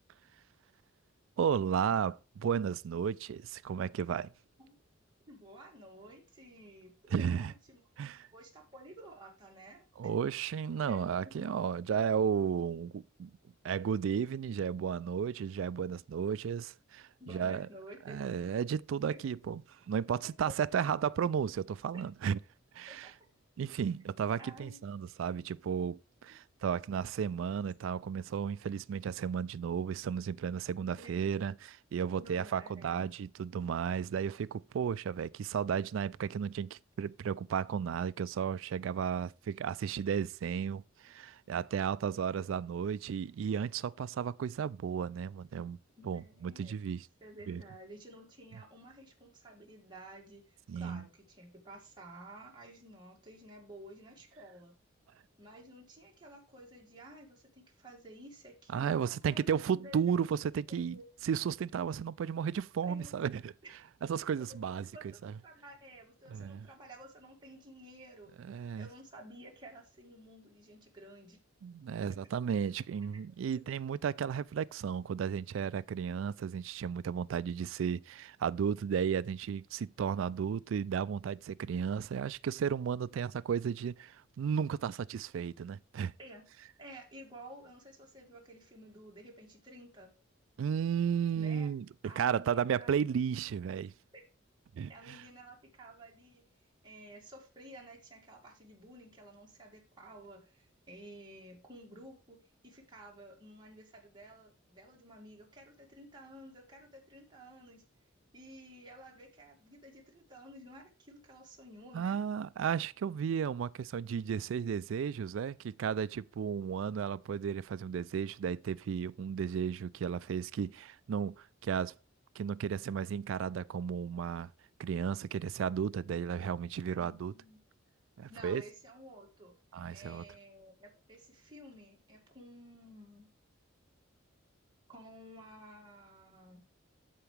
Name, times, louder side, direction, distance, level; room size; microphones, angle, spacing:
voice 1, 1.4-4.3 7.1-7.5 8.0-8.3 10.0-13.3 13.6-17.7 18.1-19.6 19.9-22.4 22.7-23.1 23.6-45.8 46.0-47.0 47.5-47.6 50.7-51.0 58.7-63.5 64.1-64.9 65.2-65.3 66.3-66.7 68.4-68.9 71.6-86.1 90.6-91.9 92.2-93.9 94.7-95.2 111.9-121.9 122.4-124.5 124.8-127.3 128.2-128.6 129.7-130.2, right 7 dB, 70° right, 0.3 m, -34 dB
voice 2, 5.3-7.8 8.3-9.8 10.9-11.5 17.2-18.2 19.1-19.2 20.4-20.5 20.9-21.1 22.9-23.1 24.4-24.8 31.0-31.3 32.2-33.1 46.0-46.8 47.2-54.8 55.4-60.3 60.7-61.0 62.8-63.1 64.8-68.3 68.8-71.4 86.2-86.5 86.8-90.1 91.4-91.7 92.0-92.9 94.1-94.2 94.9-96.4 96.8-102.4 102.6-107.8 108.3-112.2 127.0-127.6 128.3-129.5 129.9-133.3 134.9-136.6, right 1 dB, 25° right, 2.2 m, -52 dB
13.0 x 4.6 x 3.3 m
head